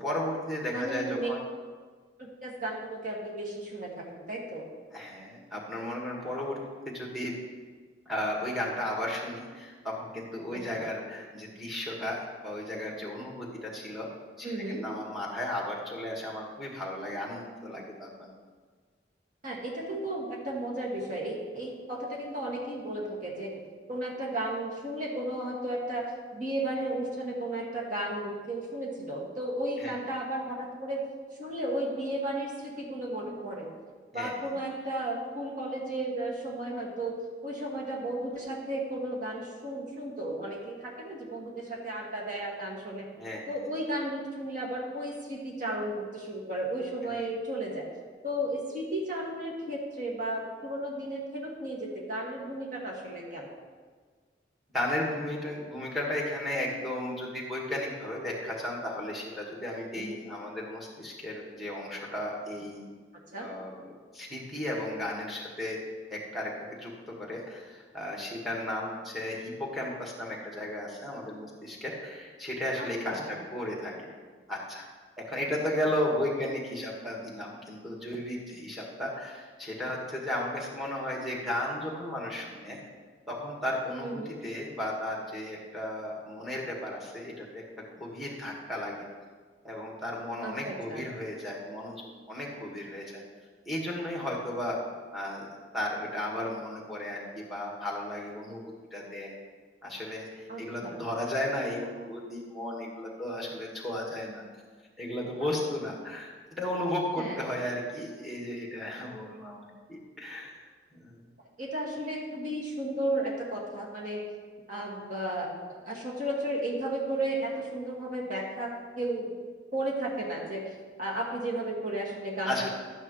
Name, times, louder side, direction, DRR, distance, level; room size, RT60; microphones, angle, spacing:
voice 1, 0.0-1.4 4.9-6.6 6.8-7.3 8.0-14.1 14.4-18.3 29.8-29.9 34.1-34.6 43.2-43.7 54.7-62.9 63.4-63.8 64.1-65.8 66.1-73.9 74.5-74.9 75.3-82.8 83.3-89.0 89.6-92.0 92.3-93.2 93.6-94.8 95.1-98.6 98.9-99.3 99.8-104.4 105.0-110.5 110.9-111.2 122.4-122.7, left 1 dB, ahead, -3 dB, 1.7 m, -34 dB
voice 2, 0.7-1.3 2.2-4.6 10.5-10.6 14.4-14.8 19.4-23.5 23.9-26.0 26.3-31.0 31.4-33.7 34.1-37.2 37.4-43.1 43.5-47.9 48.2-53.5 59.9-60.2 63.3-63.5 72.8-73.4 84.0-84.3 90.4-91.1 100.5-101.0 107.2-107.4 111.6-114.2 114.7-119.3 119.7-122.7, right 1 dB, 45° right, -3 dB, 2.0 m, -34 dB
12.0 x 9.0 x 3.2 m, 1.5 s
head